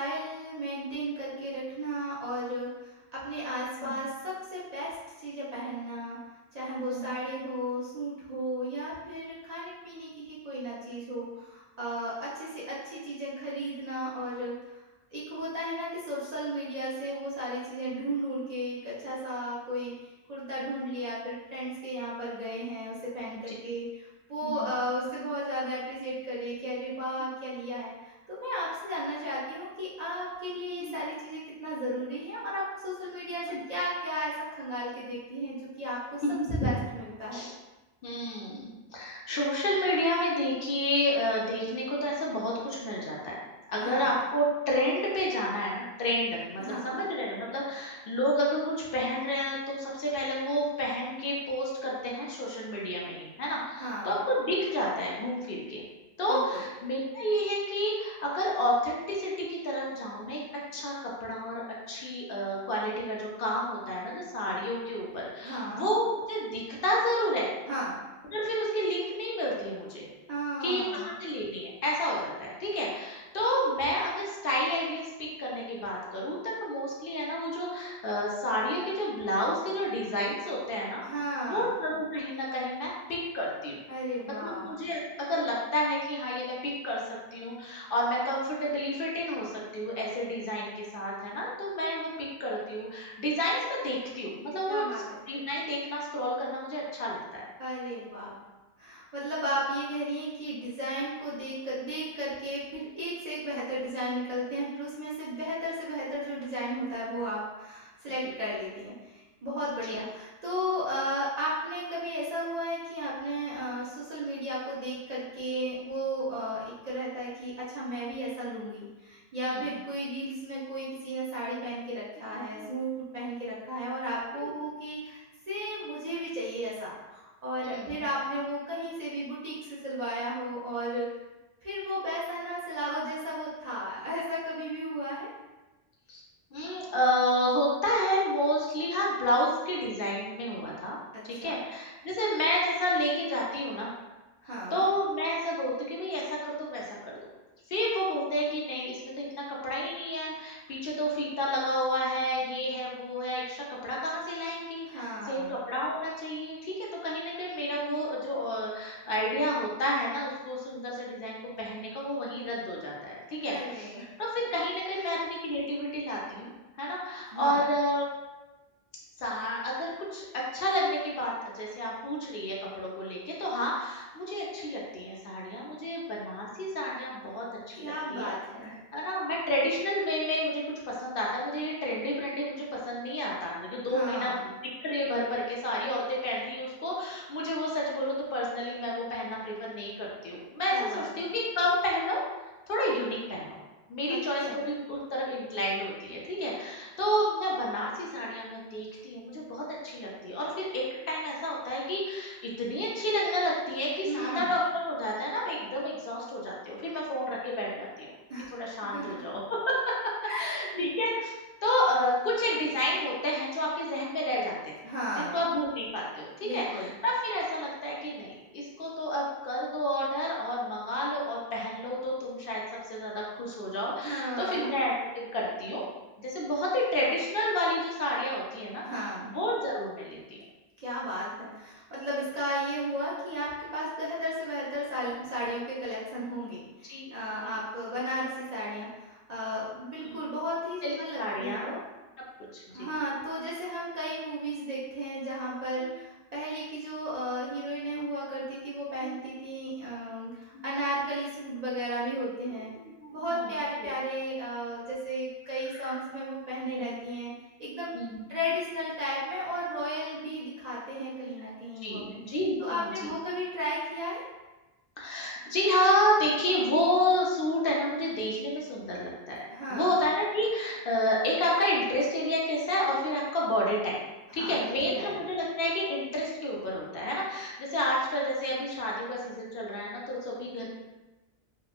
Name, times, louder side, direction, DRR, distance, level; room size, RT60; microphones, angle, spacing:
voice 1, 0.0-6.2 6.5-14.8 15.1-36.2 36.5-37.5 43.8-44.2 46.6-47.0 53.8-54.2 56.3-56.6 65.4-65.9 67.7-68.0 70.3-71.1 81.0-81.7 83.9-84.7 94.7-95.0 97.6-98.4 98.8-131.1 131.6-135.3 141.3-141.5 144.4-144.8 154.8-155.6 163.5-164.1 167.3-167.7 177.8-178.7 183.9-184.4 190.7-191.2 194.1-194.2 194.4-194.6 204.1-204.5 208.3-208.5 208.8-209.2 210.2-210.9 214.8-215.4 216.4-216.9 224.0-224.7 228.8-229.3 230.8-241.8 242.7-252.7 253.1-257.3 257.6-257.9 258.3-264.2 269.5-270.0 274.3-275.2, equal, 50° right, -7 dB, 0.5 m, -34 dB
voice 2, 6.8-7.1 24.4-24.7 26.5-26.6 27.2-27.3 30.8-30.9 33.5-33.6 36.5-36.7 37.3-37.5 38.0-43.4 43.7-55.8 56.2-60.4 60.7-67.5 68.3-70.1 70.6-75.1 75.4-81.0 81.4-83.8 84.2-87.0 87.3-94.9 95.3-97.4 109.9-110.0 119.4-119.6 122.5-122.8 124.4-124.5 127.6-127.9 134.9-135.1 136.1-136.2 136.5-141.0 141.2-143.9 144.4-147.3 147.7-163.9 164.2-166.5 166.7-168.1 169.2-178.3 178.9-184.3 184.8-192.2 192.7-193.6 193.9-208.1 208.5-211.3 211.6-214.8 215.2-222.6 222.9-225.8 226.2-230.4 236.9-237.1 237.4-237.5 240.0-240.2 240.8-241.7 242.5-242.9 245.8-245.9 249.0-249.2 250.5-250.6 252.8-253.4 253.8-253.9 255.8-255.9 256.7-256.9 257.9-258.2 261.8-263.1 265.0-269.4 269.7-274.0 274.3-280.7, equal, 65° left, -3 dB, 0.7 m, -30 dB
2.8 x 2.1 x 2.3 m, 1.1 s
omnidirectional pair, 1.1 m